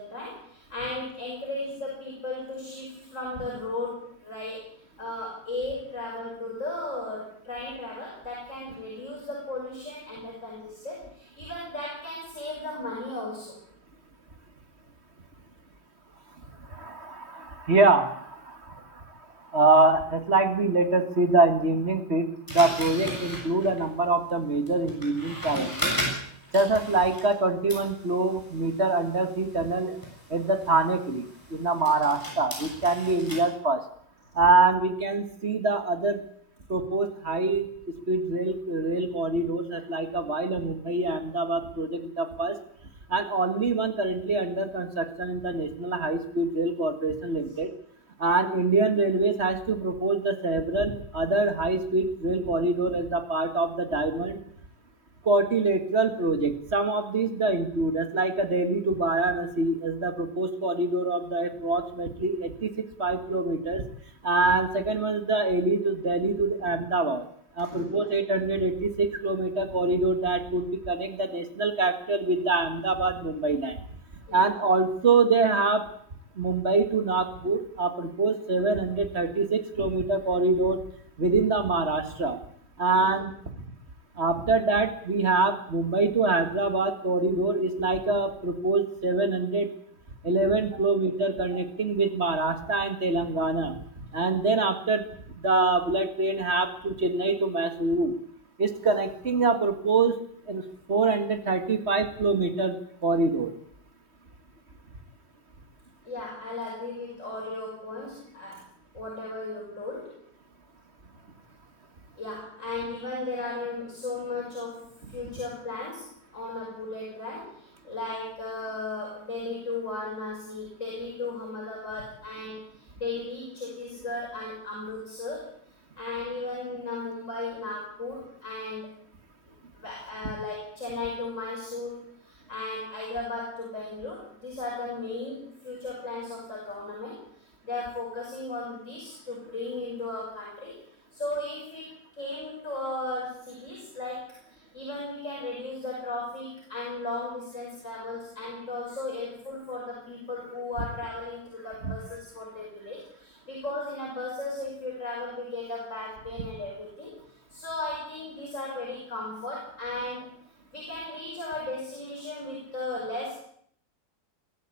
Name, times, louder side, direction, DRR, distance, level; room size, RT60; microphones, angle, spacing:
voice 1, 0.0-4.7 5.0-13.6 67.6-68.1 74.3-74.4 82.9-83.1 106.1-108.6 108.9-110.2 112.2-125.5 126.0-128.9 129.7-140.8 141.1-157.2 157.5-160.3 160.7-163.3, left 2 dB, 40° left, -3 dB, 6.1 m, -36 dB
voice 2, 16.7-19.0 19.5-25.9 26.5-30.0 30.3-31.3 31.5-33.8 34.4-36.2 36.7-37.7 38.1-42.6 43.1-47.7 48.2-54.4 55.2-63.8 64.2-67.3 67.6-73.8 74.3-75.8 76.4-80.8 81.2-82.4 82.8-83.3 84.2-89.7 90.2-93.8 94.1-95.1 95.4-98.1 98.6-100.2 100.5-100.6 100.9-102.8 103.0-103.5 151.8-151.9, right 3 dB, 35° right, 8 dB, 2.0 m, -25 dB
sound 1, 22.5-27.4 27.7-33.4, equal, 10° left, 7.1 m, -36 dB
22.0 x 14.5 x 8.4 m, 0.63 s
omnidirectional pair, 1.9 m